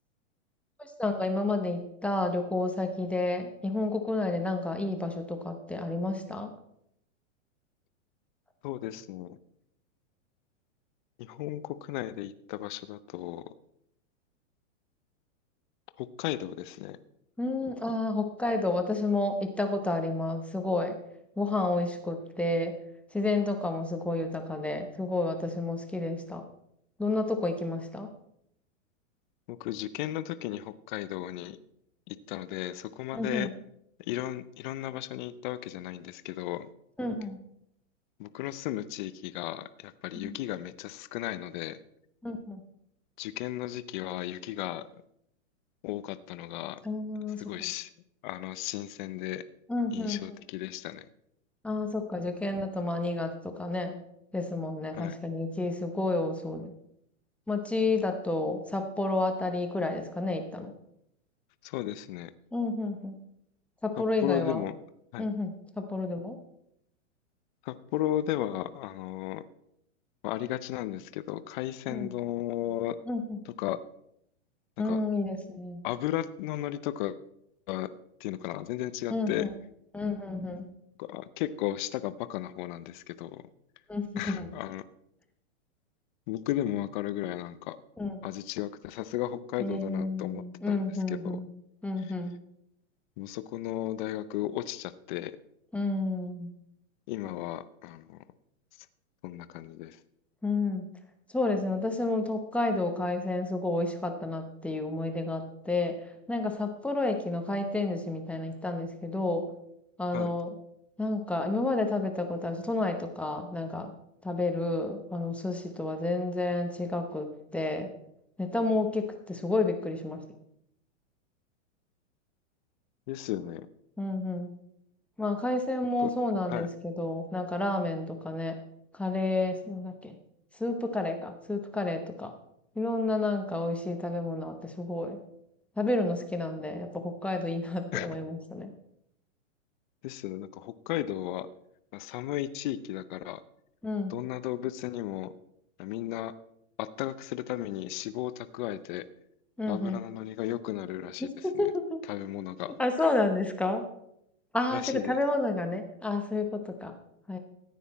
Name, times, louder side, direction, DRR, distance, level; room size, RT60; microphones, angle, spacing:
voice 1, 0.8-6.5 17.4-21.0 21.4-22.7 23.1-26.4 27.0-28.1 33.1-33.5 37.0-37.4 40.1-40.4 42.2-42.6 46.8-47.5 49.7-50.3 51.6-54.0 54.3-56.7 57.5-60.7 62.5-63.2 63.8-64.6 65.2-66.4 71.9-72.1 73.1-73.4 74.8-75.8 79.1-79.5 79.9-80.7 83.9-84.5 88.0-88.2 89.6-91.5 91.8-92.4 95.7-96.5 100.4-100.9 101.3-109.5 110.0-110.6 111.0-113.9 114.2-117.9 118.4-120.3 124.0-124.6 125.2-128.6 128.9-130.2 130.6-132.3 132.8-135.2 135.8-138.7 143.8-144.1 149.6-150.0 151.2-152.0 152.7-153.9 154.5-156.9 157.3-157.4, left 2 dB, 5° left, 4 dB, 0.8 m, -30 dB
voice 2, 8.6-9.4 11.2-13.4 16.0-17.0 29.5-31.6 32.1-33.5 34.1-36.7 38.2-41.8 43.2-44.9 45.8-46.8 47.4-47.9 48.2-49.4 49.9-51.1 54.9-55.1 61.6-62.3 63.9-64.7 65.1-65.3 67.6-69.4 70.2-73.0 73.5-73.8 74.8-75.0 75.8-77.2 77.7-77.9 78.2-79.5 81.0-83.4 84.2-84.8 86.3-87.8 88.2-91.4 92.0-92.1 93.2-95.3 97.1-98.2 99.2-100.0 110.1-110.3 123.1-123.7 126.0-126.1 126.5-126.7 137.9-138.1 140.0-141.5 141.9-143.4 144.1-145.3 145.8-146.3 146.8-149.0 149.7-151.3 152.1-153.1 154.7-155.2, left 13 dB, 40° left, 14 dB, 0.7 m, -35 dB
14.0 x 9.3 x 4.2 m, 0.76 s
hypercardioid pair, 145°, 38 cm